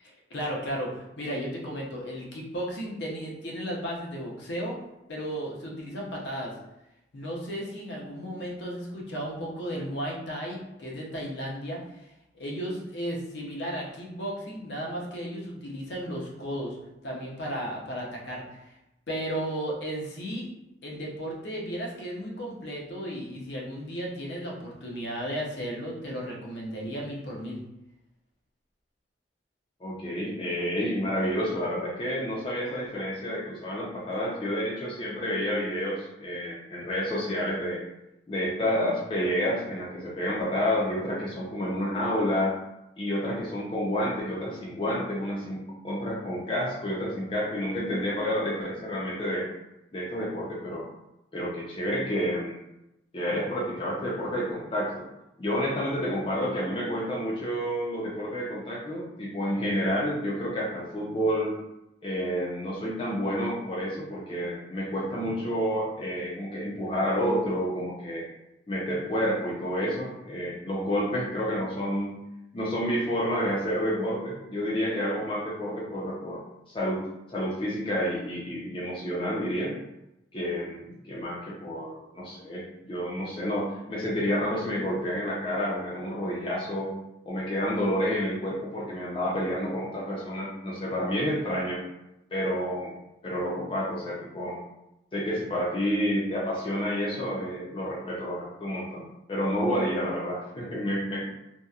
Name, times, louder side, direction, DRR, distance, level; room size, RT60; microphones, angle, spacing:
voice 1, 0.0-4.8 5.1-6.5 7.1-11.8 12.3-16.8 17.0-18.7 19.1-20.5 20.8-27.6, equal, 70° left, -2 dB, 0.6 m, -34 dB
voice 2, 29.8-37.8 38.3-42.6 43.0-49.5 49.9-50.8 51.3-52.6 53.1-55.1 55.4-61.6 62.0-68.3 68.7-72.2 72.5-76.4 76.7-77.0 77.3-79.7 80.3-86.9 87.3-91.8 92.3-92.9 93.2-94.6 95.1-101.2, equal, 30° left, -5 dB, 0.4 m, -29 dB
2.7 x 2.1 x 2.3 m, 0.89 s
head